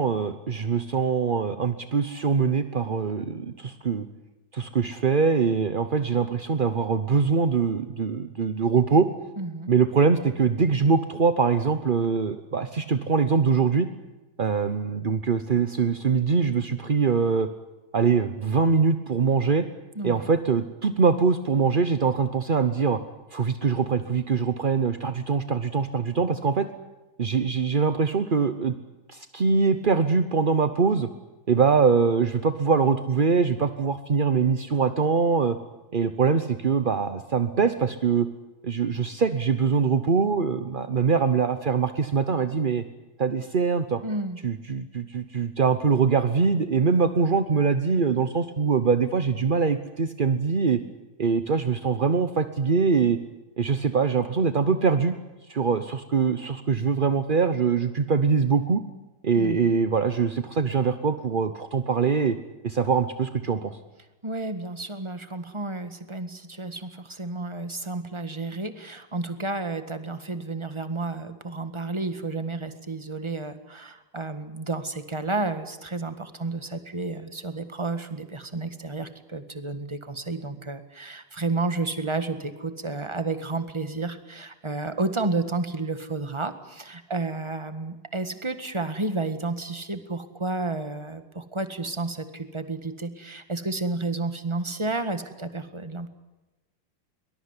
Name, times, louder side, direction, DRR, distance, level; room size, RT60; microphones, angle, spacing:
voice 1, 0.0-4.1 4.5-9.1 9.7-13.9 14.4-17.5 17.9-19.6 20.0-23.0 23.3-26.7 27.2-28.7 29.1-31.1 31.5-35.6 35.9-38.3 38.6-42.8 43.2-44.0 44.4-50.8 51.2-53.2 53.6-55.1 55.5-58.8 59.2-62.4 62.6-63.8, right 5 dB, 40° right, 10 dB, 0.7 m, -23 dB
voice 2, 9.4-9.7 19.9-20.3 44.0-44.4 59.3-59.7 64.2-96.1, right 3 dB, 15° right, 10 dB, 1.5 m, -31 dB
22.5 x 21.0 x 9.8 m, 1.1 s
omnidirectional pair, 2.2 m